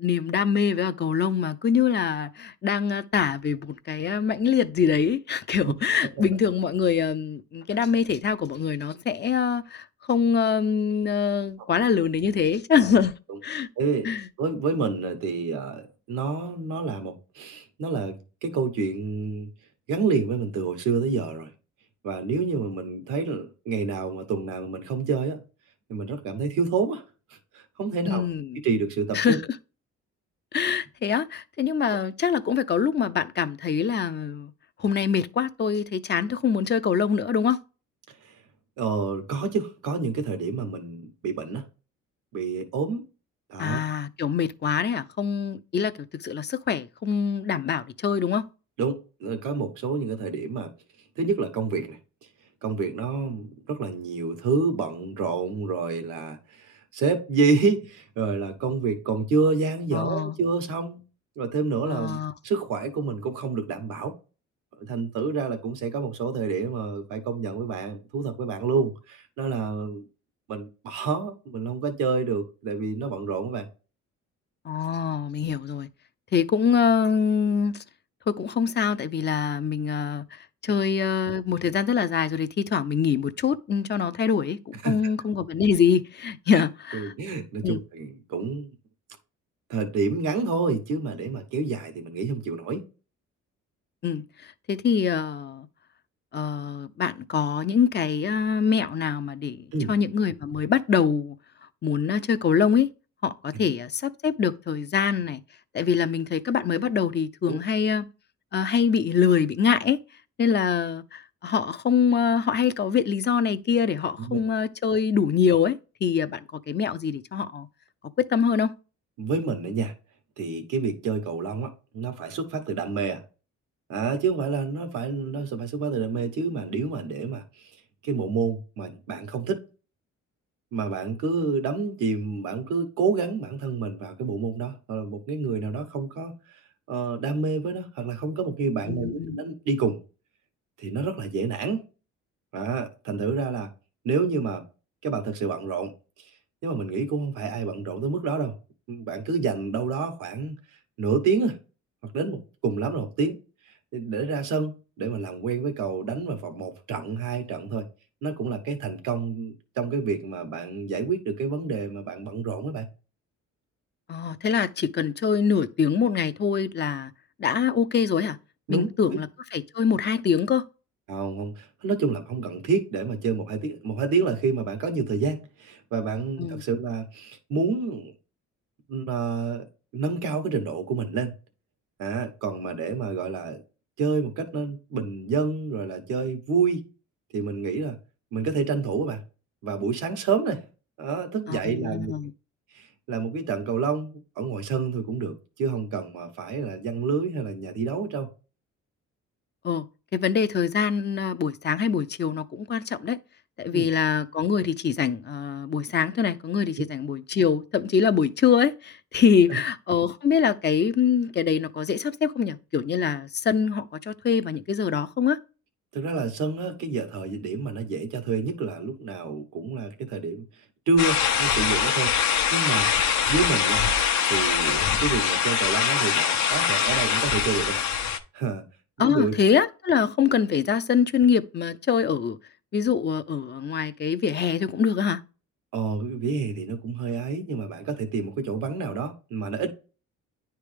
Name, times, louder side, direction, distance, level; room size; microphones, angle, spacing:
voice 1, 0.0-13.1 13.4-13.7 14.0-14.3 28.1-28.6 29.1-29.4 30.5-34.5 34.8-37.6 43.6-45.9 46.2-48.4 59.9-60.4 61.9-62.3 74.6-75.9 76.3-77.8 78.3-87.1 87.6-87.8 94.0-95.7 96.3-101.4 101.8-102.9 103.2-105.4 105.7-108.1 108.5-110.0 110.4-117.7 118.2-118.7 138.9-139.4 164.1-167.1 167.4-168.4 168.7-169.3 169.5-170.6 176.4-176.6 191.5-192.3 199.6-199.8 200.1-203.2 203.6-215.4 229.0-232.4 232.7-235.2, left 7 dB, 35° left, 0.6 m, -24 dB
voice 2, 13.8-14.1 14.4-19.5 19.9-21.5 22.0-25.4 25.9-27.0 27.5-28.2 28.6-29.4 38.1-38.4 38.8-41.6 42.3-43.0 43.5-43.8 48.8-50.7 51.2-52.0 52.6-61.0 61.4-64.1 64.8-70.0 70.5-73.7 84.8-85.0 86.5-86.6 86.9-88.7 89.7-92.8 99.7-99.9 107.5-107.6 114.3-114.4 119.2-119.9 120.4-123.2 123.9-127.7 128.0-129.6 130.7-136.3 136.9-140.0 140.8-141.8 142.5-143.7 144.0-144.6 145.0-145.9 146.6-148.5 148.9-150.6 151.0-151.6 152.0-153.4 153.9-157.9 158.2-162.9 168.7-168.9 171.1-178.1 178.9-179.7 179.9-181.3 182.0-183.6 184.0-186.8 187.3-188.0 188.3-189.2 189.6-190.6 191.0-192.1 192.7-198.3 203.7-203.9 209.5-209.6 215.9-220.4 220.9-222.9 223.3-223.9 224.3-227.8 228.3-228.6 229.0-229.3 235.7-239.7, right 4 dB, 90° right, 1.2 m, -28 dB
sound 1, 221.0-228.2, left 8 dB, 70° left, 0.9 m, -23 dB
9.8 x 3.4 x 3.3 m
cardioid pair, 90°, 30 cm